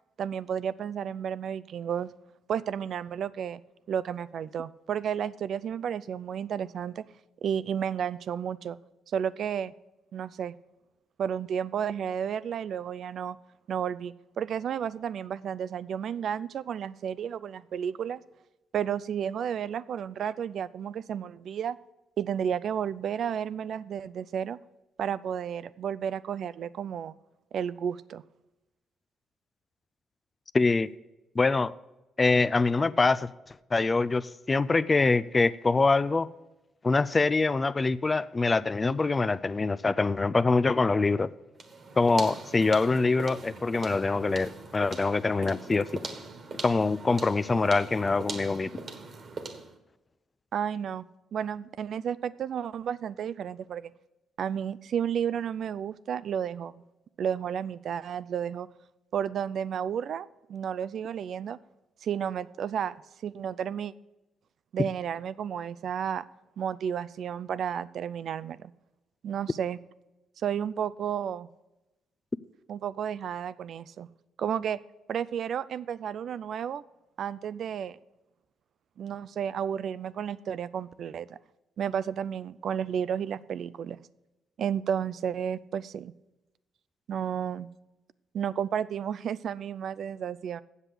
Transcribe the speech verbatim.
También podría pensar en verme Vikingos, pues terminarme lo que, lo que me faltó, porque la historia sí me pareció muy interesante y, y me enganchó mucho, solo que, no sé, por un tiempo dejé de verla y luego ya no, no volví, porque eso me pasa también bastante, o sea, yo me engancho con las series o con las películas, pero si dejo de verlas por un rato ya como que se me olvida y tendría que volver a vérmelas desde cero para poder volver a cogerle como el gusto. Sí, bueno, eh, a mí no me pasa. O sea, yo, yo siempre que, que escojo algo, una serie, una película, me la termino porque me la termino. O sea, también me pasa mucho con los libros. Como si yo abro un libro es porque me lo tengo que leer, me lo tengo que terminar sí o sí. Es como un compromiso moral que me hago conmigo mismo. Ay, no. Bueno, en ese aspecto somos bastante diferentes porque a mí, si un libro no me gusta, lo dejo. Lo dejo a la mitad, lo dejo por donde me aburra, no lo sigo leyendo, si no me, o sea, si no termino de generarme como esa motivación para terminármelo. No sé, soy un poco, un poco dejada con eso. Como que prefiero empezar uno nuevo antes de, no sé, aburrirme con la historia completa. Me pasa también con los libros y las películas. Entonces, pues sí, no, no compartimos esa misma sensación.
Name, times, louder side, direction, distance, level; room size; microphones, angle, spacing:
voice 1, 0.2-2.1 2.5-3.6 3.9-7.0 7.4-8.8 9.1-9.7 10.1-10.5 11.2-13.4 13.7-18.2 18.7-21.8 22.2-24.6 25.0-27.1 27.5-28.2 50.5-53.9 54.4-56.8 57.2-58.7 59.1-61.6 62.0-63.9 64.7-66.3 66.6-68.7 69.2-69.8 70.4-71.5 72.7-74.1 74.4-74.8 75.1-76.8 77.2-78.0 79.0-81.4 81.8-84.0 84.6-86.1 87.1-87.7 88.3-90.6, right 8 dB, 65° right, 0.4 m, -32 dB
voice 2, 30.5-30.9 31.4-31.7 32.2-33.3 33.7-36.3 36.8-41.3 42.0-45.9 46.6-48.7, left 3 dB, 25° left, 0.4 m, -24 dB
sound 1, 41.6-49.8, right 4 dB, 50° right, 1.4 m, -41 dB
8.1 x 7.4 x 6.8 m
cardioid pair, 90°, 0 cm